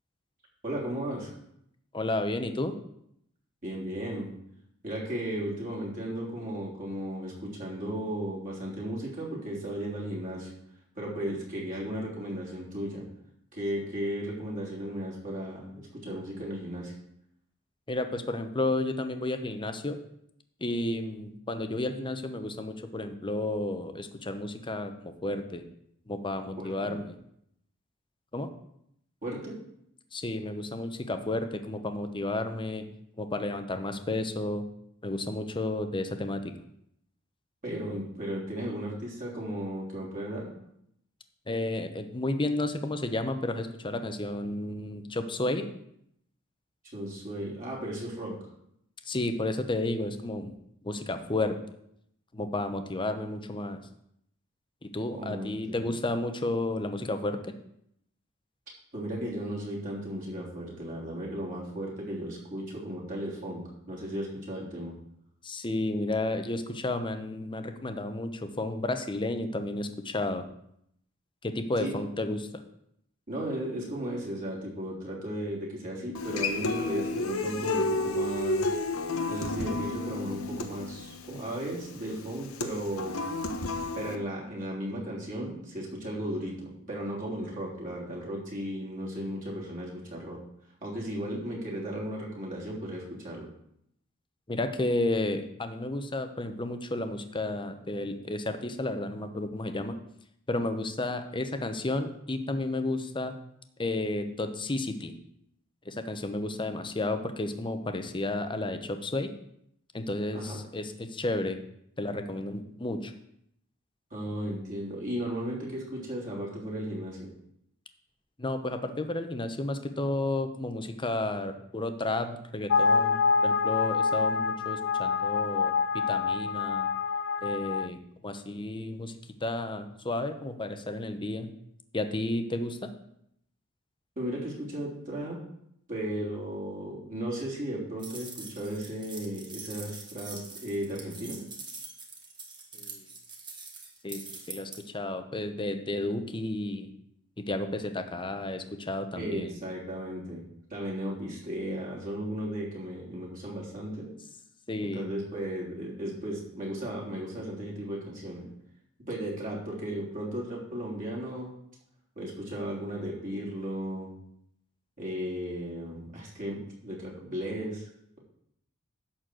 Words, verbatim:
Hola, ¿cómo vas? Hola, bien, ¿y tú? Bien, bien. Mira que últimamente ando como, como escuchando bastante música porque he estado yendo al gimnasio, pero pues quería alguna recomendación tuya. ¿Qué, qué recomendaciones me das para escuchar música en el gimnasio? Mira, pues por ejemplo, yo también voy al gimnasio y cuando yo voy al gimnasio me gusta mucho, por ejemplo, escuchar música como fuerte, como para ¿Fuerte? motivarme. ¿Cómo? ¿Fuerte? Sí, me gusta música fuerte, como para motivarme, como para levantar más peso. Me gusta mucho de esa temática. Pero, pero ¿tienes algún artista como que me puede dar? Eh, eh, muy bien, no sé cómo se llama, pero has escuchado la canción Chop Suey. Yo soy... Ah, pero eso es rock. Sí, por eso te digo, es como música fuerte, como para motivarme mucho más. ¿Y tú? ¿A ti te Ok. gusta mucho la música fuerte? Pues mira que yo no soy tanto de música fuerte, la verdad, mira que lo más fuerte que yo escucho como tal es funk. No sé si has escuchado el tema. Sí, mira, yo he escuchado, me han, me han recomendado mucho. Funk brasileño también he escuchado. ¿Qué tipo de funk Sí, te gusta? no, es, es como ese, o sea, tipo, trato de, de que sea así, pero hay unos de, de otro autor un poco más, no sé si decirlo, pero un poco más suaves del funk, pero, pero en la, en la misma canción se escucha algo durito, pero no como el rock, la verdad, el rock sí, no soy mucha persona de escuchar rock, aunque si igual me quieres dar alguna recomendación, podría escucharlo. Mira que a mí me gusta, por ejemplo, mucho la música de ese artista, la verdad no me acuerdo cómo se llama, pero me gusta esa canción y también me gusta eh, Toxicity. Esa canción me gusta demasiado porque es como parecida a la de Chop Suey, entonces Ajá, es, es chévere, te la recomiendo mucho. ah, entiendo. ¿Y normalmente qué escuchas aparte fuera del gimnasio? No, pues aparte de fuera del gimnasio, más que todo como música, puro trap, reggaetón. Por ejemplo, he estado mucho escuchando Vitamina, eh, como así musiquita suave, como para estar en el día. ¿Y a ti te gusta? Pues mira que he escuchado trap, pero no sé si de pronto he escuchado ese, esas trap eh, de Argentina. Sí, sí, sí, sí, lo he escuchado. Pues de, de Duki y, y Tiago P Z K he escuchado también. Exactamente. También Neopistea, son unos de que me, me gustan bastante. Entonces, Sí, pues, es, pues me gusta, me gusta bastante ese tipo de canciones. Pues de trap, porque de pronto trap colombiano, he escuchado algunas de Pirlo, eh, es que de trap Bless.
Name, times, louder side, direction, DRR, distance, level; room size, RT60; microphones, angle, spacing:
voice 1, 0.6-1.3 3.6-4.3 4.8-10.5 10.9-13.0 13.5-16.9 26.8-26.9 29.2-29.5 37.6-40.5 46.9-48.3 55.1-55.8 58.9-64.9 71.8-71.9 73.3-78.6 79.3-83.1 83.9-90.4 90.8-93.4 110.3-110.6 114.1-117.2 134.1-135.4 135.9-141.4 149.1-150.4 150.7-154.1 154.8-158.4 159.1-161.5 162.2-164.1 165.0-167.9, equal, 40° right, -4 dB, 3.4 m, -35 dB
voice 2, 1.9-2.7 17.9-20.0 20.6-25.6 26.1-27.1 28.3-28.5 30.1-32.8 33.2-34.6 35.0-36.5 41.5-45.6 49.0-50.5 50.8-51.5 52.3-53.8 54.8-57.4 65.4-70.4 71.4-72.5 94.5-100.0 100.5-103.3 103.8-105.1 105.8-109.3 109.9-111.6 112.0-113.1 118.4-126.9 127.4-131.5 131.9-132.9 142.7-143.0 144.0-146.9 147.4-149.5 154.7-155.0, left 2 dB, 25° left, 7 dB, 0.9 m, -32 dB
Human voice / Acoustic guitar, 76.1-84.2, left 2 dB, 90° left, 1.1 m, -31 dB
sound 1, 122.7-127.9, left 5 dB, 60° left, 0.3 m, -26 dB
sound 2, 138.0-144.8, right 4 dB, 20° right, 1.7 m, -44 dB
11.5 x 4.3 x 7.6 m, 0.73 s
head